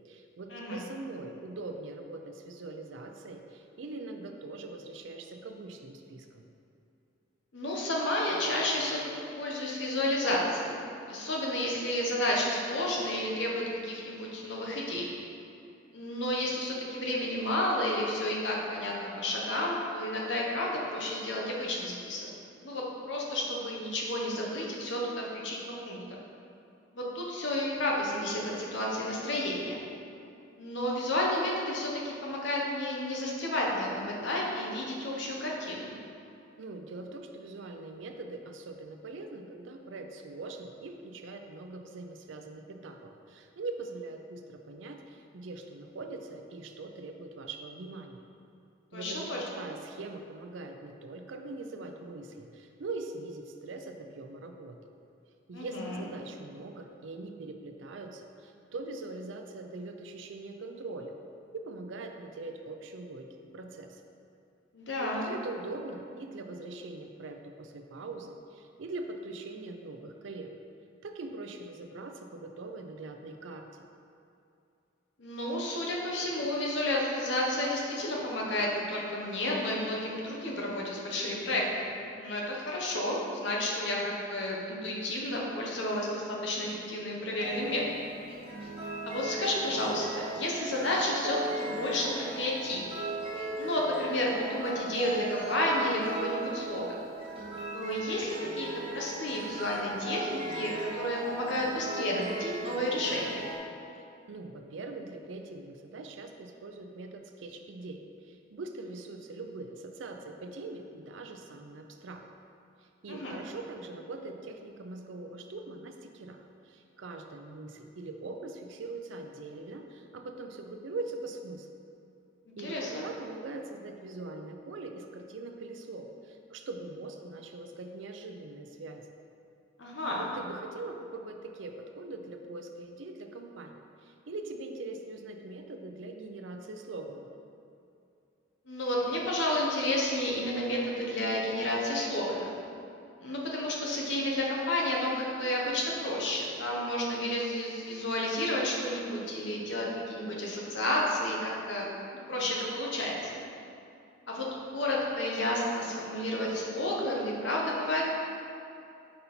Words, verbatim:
Вот тебе Мгм. самой удобнее работать с визуализацией или иногда тоже возвращаешься к обычным спискам? Ну, сама я чаще все-таки пользуюсь визуализацией, особенно если задачи сложные или требуют каких-нибудь новых идей. Но если все-таки времени мало или все и так понятно по шагам, то иногда и правда проще сделать обычный список. Ну вот просто, чтобы ничего не забыть и все туда включить по пунктам. Вот тут все и правда зависит от ситуации и настроения. Но визуальные методы все-таки помогают мне не застревать на одном этапе и видеть общую картину. Ну, дело в том, что визуальные методы особенно полезны, когда проект сложный и включает много взаимосвязанных этапов. Они позволяют быстро понять, где что находится и что требует вашего внимания. Вот Точно, эта точно. простая схема помогает не только организовать мысли, но и снизить стресс от объема работы. Если Мгм. задач много и они переплетаются, то визуализация дает ощущение контроля и помогает не терять общую логику процесса. Да. Иногда это удобно и для возвращения к проекту после паузы, и для подключения новых коллег. Так им проще разобраться по готовой наглядной карте. Ну, судя по всему, визуализация действительно помогает не только мне, но и многим другим в работе с большими проектами. Но это хорошо, знать, что я как бы интуитивно пользовалась достаточно эффективным и проверенным методом. А вот скажи, пожалуйста, если задача все-таки больше про креатив, ну вот, например, придумать идею для компании или какой-нибудь слоган, то есть ли какие-то простые визуальные техники, которые помогают быстрее находить новые решения? Ну, во-первых, для креативных задач часто используют метод скетч-идей. Быстро рисуются любые ассоциации по теме, даже самые абстрактные. И Угу. хорошо также работает техника мозгового штурма на стикерах. Каждая мысль или образ фиксируется отдельно, а потом все группируется по смыслу. И вот Интересно. тогда помогает создать визуальное поле из картинок или слов, ну, чтобы мозг начал искать неожиданные связи. Вот ты Ага. бы хотела попробовать такие подходы для поиска идей для компаний? Или тебе интереснее узнать методы для генерации слоганов? Ну вот мне, пожалуй, интереснее именно методы для генерации слоганов. Ну, потому что с идеями для компании оно как бы обычно проще. Там можно вирю- визуализировать что-нибудь или делать какие-нибудь ассоциации, как-то ну, проще это получается. А вот коротко и ясно сформулировать слоган и правда бывает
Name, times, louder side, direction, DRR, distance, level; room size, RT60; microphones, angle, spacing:
voice 1, 0.1-6.5 36.6-48.2 48.9-54.8 55.5-61.2 61.5-63.3 63.5-64.0 65.0-70.5 71.0-73.9 103.9-112.3 113.0-121.7 122.6-129.0 130.2-137.3, right 2 dB, 70° right, 5 dB, 0.5 m, -42 dB
voice 2, 7.5-10.8 11.1-15.1 15.9-22.3 22.6-25.6 25.8-26.2 26.9-29.8 30.6-35.9 48.9-49.6 55.5-56.0 64.7-65.3 75.2-87.8 89.0-92.8 93.6-96.8 97.7-103.4 113.1-113.4 122.6-123.1 129.8-130.3 138.7-142.5 143.2-151.9 152.3-153.4 154.3-154.5 154.7-158.1, left 1 dB, 65° left, -3 dB, 1.0 m, -31 dB
sound 1, 87.4-103.6, right 2 dB, 30° right, 1.0 m, -38 dB
5.4 x 4.1 x 4.3 m, 2.6 s
head